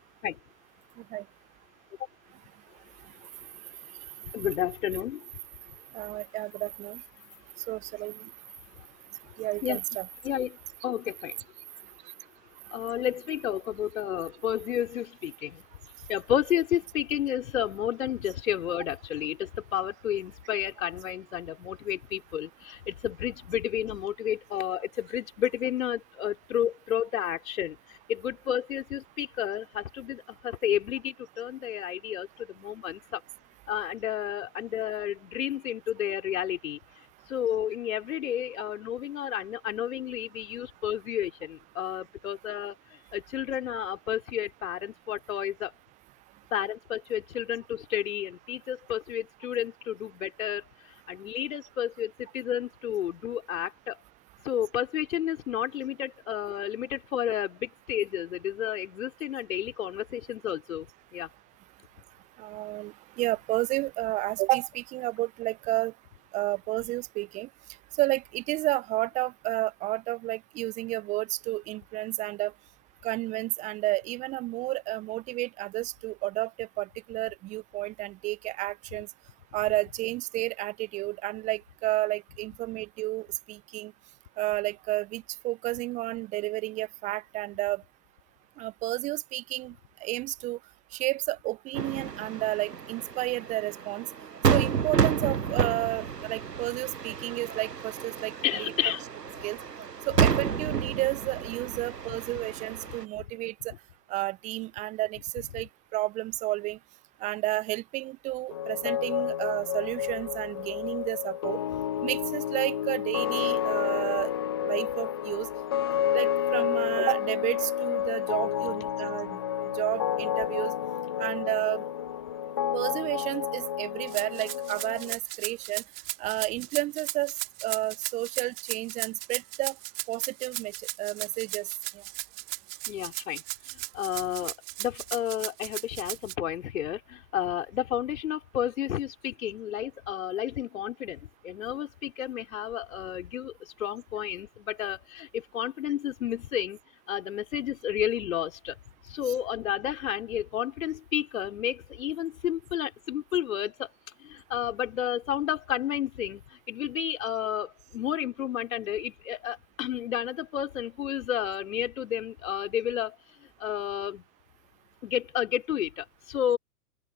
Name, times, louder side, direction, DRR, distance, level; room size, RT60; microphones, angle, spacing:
voice 1, 4.2-5.2 9.6-9.8 10.2-10.6 10.8-11.4 12.7-15.6 16.1-33.2 33.7-36.8 37.3-45.7 46.5-54.0 54.4-60.9 61.1-61.3 98.4-99.0 102.1-102.2 132.9-133.4 133.9-134.5 134.8-146.8 147.1-148.8 149.0-153.9 154.2-163.2 163.6-164.2 165.0-166.6, left 10 dB, 60° left, 5.0 m, -31 dB
voice 2, 5.9-7.0 7.7-8.3 9.4-10.1 62.4-65.9 66.3-67.5 68.0-72.5 73.0-79.1 79.5-83.9 84.4-87.8 88.6-89.7 90.0-90.6 90.9-94.1 94.5-98.7 99.4-99.6 100.1-103.7 104.1-106.8 107.2-111.6 112.0-114.3 114.6-115.5 116.1-119.4 119.7-120.7 121.2-121.8 122.7-125.8 126.2-127.3 127.6-129.8 130.1-131.7 131.9-132.0, right 18 dB, 15° right, 0.7 m, -31 dB
Summer Fireworks on the Beach, 91.7-103.0, right 7 dB, 90° right, 1.0 m, -30 dB
sound 1, 108.5-125.2, left 10 dB, 20° left, 0.3 m, -30 dB
Rattle (instrument), 124.1-136.3, right 27 dB, 35° right, 3.4 m, -35 dB
open air
figure-of-eight pair, 115°, 47 cm